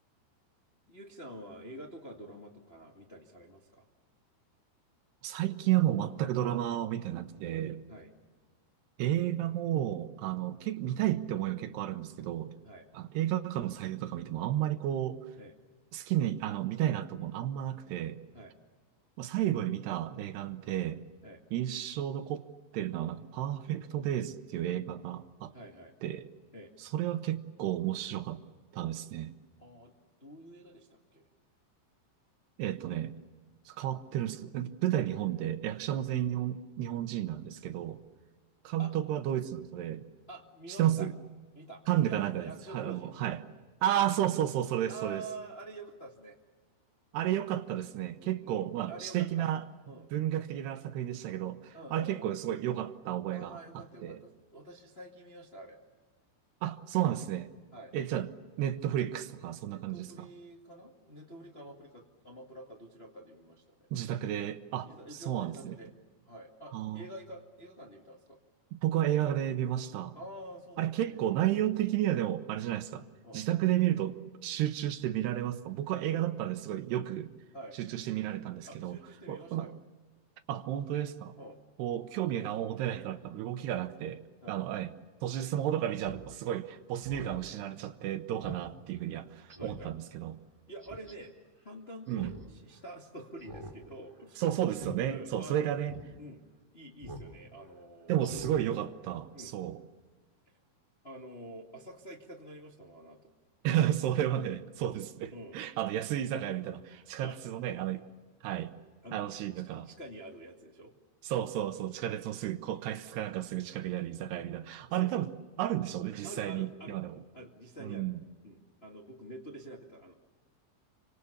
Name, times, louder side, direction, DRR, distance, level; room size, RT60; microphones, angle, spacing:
voice 1, 0.9-3.8 7.9-8.1 12.6-12.9 15.4-15.5 18.3-18.5 21.2-21.4 25.5-25.9 26.5-26.7 29.6-31.2 35.9-36.0 38.8-38.9 40.3-41.1 41.5-41.8 42.1-43.1 44.9-46.4 48.2-49.5 49.9-50.1 51.7-52.3 53.3-55.8 57.7-57.9 59.7-63.8 64.8-65.9 66.3-68.4 70.1-71.2 73.2-73.5 77.5-77.8 78.7-79.7 81.4-81.6 84.4-84.6 88.4-88.5 89.6-89.9 90.7-91.3 91.6-94.4 95.1-95.8 96.2-96.4 96.7-98.4 99.3-99.5 100.5-100.6 101.0-103.3 105.3-105.6 107.2-107.4 109.0-110.9 115.0-115.2 116.2-117.0 117.3-118.1 118.4-120.1, right 1 dB, 55° left, -1 dB, 0.6 m, -48 dB
voice 2, 5.2-7.8 9.0-12.5 12.9-15.2 15.9-18.2 19.2-21.0 21.5-22.5 22.7-25.5 26.0-26.3 26.8-28.4 28.7-29.3 32.6-33.1 33.7-38.0 38.6-40.0 40.8-41.1 41.9-43.4 43.8-45.2 47.1-49.6 50.1-54.2 56.6-57.5 57.9-58.3 58.6-60.3 63.9-65.8 66.7-67.0 68.7-70.2 70.8-73.1 73.3-77.3 77.8-79.0 79.3-79.7 80.5-81.4 81.8-84.2 84.5-84.9 85.2-90.4 92.1-92.3 94.4-95.9 98.1-99.8 103.6-108.0 108.4-108.7 109.1-109.9 111.2-115.3 115.6-117.2 117.8-118.2, right 12 dB, 75° right, 9 dB, 2.7 m, -32 dB
Speech synthesizer, 86.0-86.2 86.6-86.7 87.0-87.4 87.8-87.9 88.4-88.6 89.0-89.1 89.5-89.8 90.8-91.1 92.1-92.4 92.7-92.8 93.4-93.7 94.0-94.3 94.7-95.0 95.4-95.5 95.9-96.1 97.0-97.3 97.6-97.8 98.2-98.5 98.9-99.0, equal, 5° right, 3.3 m, -45 dB
29.0 x 25.5 x 7.2 m, 1.3 s
omnidirectional pair, 5.3 m